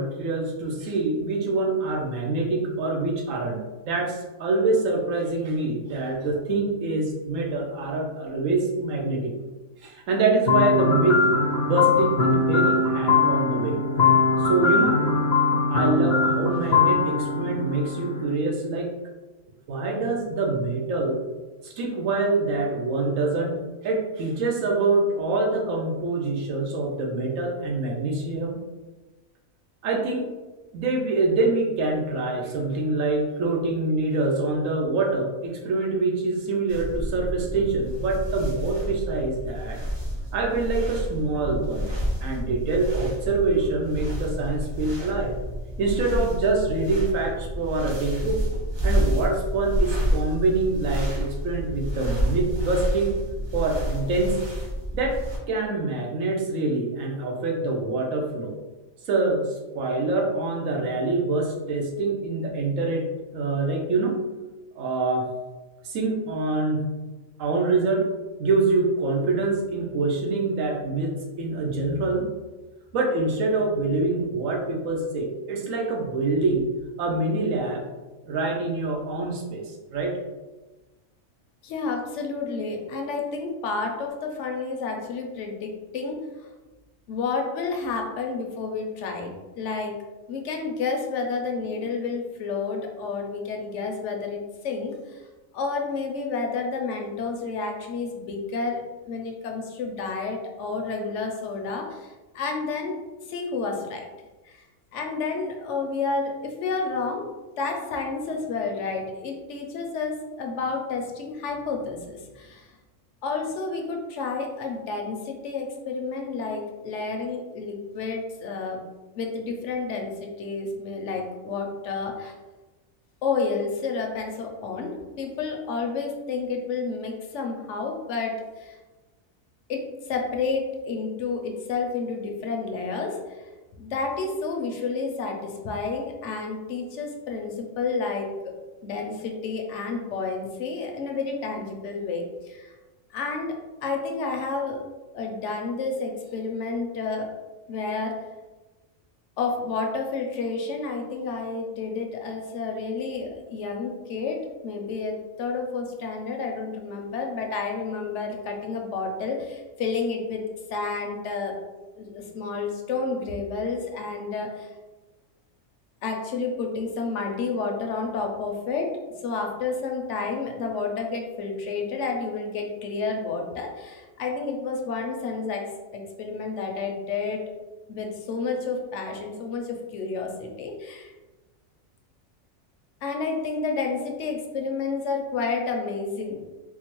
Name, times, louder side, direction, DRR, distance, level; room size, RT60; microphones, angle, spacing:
voice 1, 0.0-3.6 3.8-9.3 9.8-11.3 11.6-13.8 14.4-15.0 15.7-18.9 19.7-21.2 21.6-28.6 29.8-30.3 30.7-39.8 40.3-41.9 42.2-45.3 45.8-48.4 48.8-53.1 53.5-54.4 54.9-55.2 55.5-58.6 59.1-63.1 63.3-64.1 64.8-65.3 65.8-66.9 67.4-68.1 68.4-72.3 72.9-76.7 77.0-77.8 78.2-79.6 79.9-80.1, right 3 dB, 75° right, 0 dB, 1.0 m, -25 dB
sound 1, 10.5-18.3, left 4 dB, 90° left, 1.1 m, -21 dB
sound 2, 36.7-55.4, equal, 35° right, 0.4 m, -29 dB
voice 2, 81.6-86.5 87.1-90.0 90.3-95.2 95.5-103.0 103.3-104.1 104.4-104.7 104.9-107.3 107.6-112.7 113.2-118.8 119.1-122.3 123.2-128.8 129.7-133.5 133.8-138.4 138.8-142.7 143.1-143.5 143.8-144.8 145.1-147.3 147.7-148.2 149.4-160.4 160.7-161.6 162.0-164.7 166.0-169.0 169.2-177.4 177.9-181.1 183.0-186.4, left 4 dB, 70° left, 2 dB, 0.8 m, -30 dB
3.6 x 2.0 x 2.9 m, 1.2 s
omnidirectional pair, 1.4 m